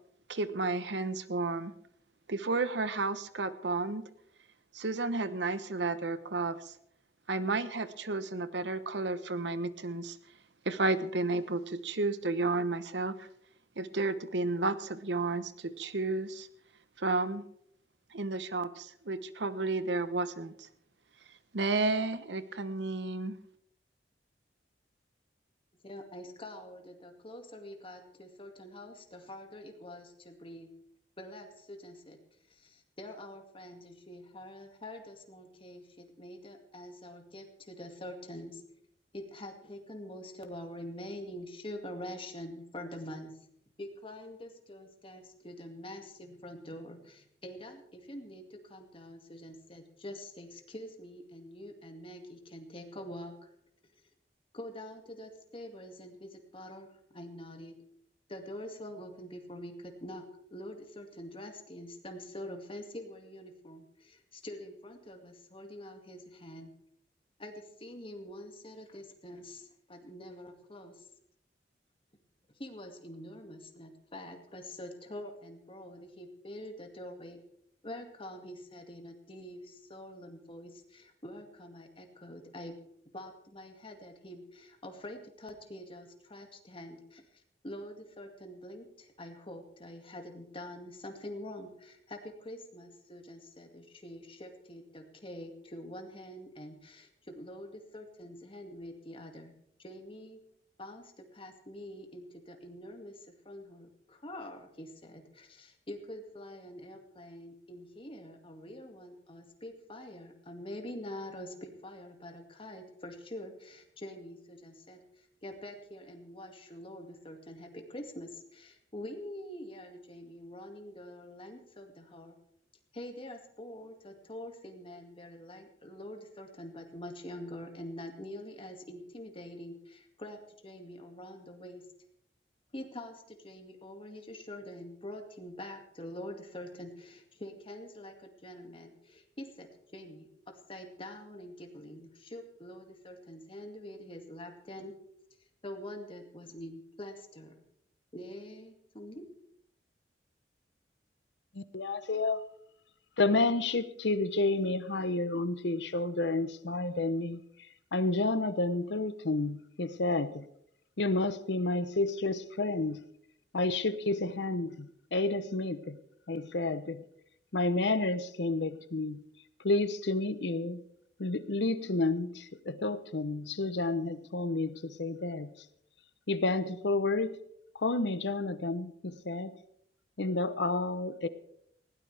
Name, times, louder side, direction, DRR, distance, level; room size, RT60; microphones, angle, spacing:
voice 1, 0.3-1.7 2.3-4.1 4.7-6.7 7.3-10.2 10.7-13.2 13.8-16.5 17.0-17.4 18.1-20.7 21.5-23.4, right 3 dB, 80° right, 13 dB, 1.0 m, -32 dB
voice 2, 25.8-30.7 31.2-32.2 32.5-38.6 39.1-43.5 43.8-53.4 54.5-57.7 58.3-60.2 60.5-66.7 67.4-71.1 72.6-77.4 77.8-82.7 83.1-87.2 87.6-99.5 99.8-100.4 100.8-122.4 122.9-131.8 132.7-144.9 145.6-147.5 148.1-149.3, left 1 dB, 30° left, 4 dB, 2.2 m, -45 dB
voice 3, 151.5-152.4 153.2-157.4 157.9-160.5 161.0-163.0 163.5-166.0 166.3-167.0 167.5-169.2 169.6-170.8 171.2-175.5 176.3-177.3 177.7-179.6 180.2-181.3, left 2 dB, 80° left, 13 dB, 0.8 m, -30 dB
20.0 x 17.0 x 3.4 m, 0.70 s
head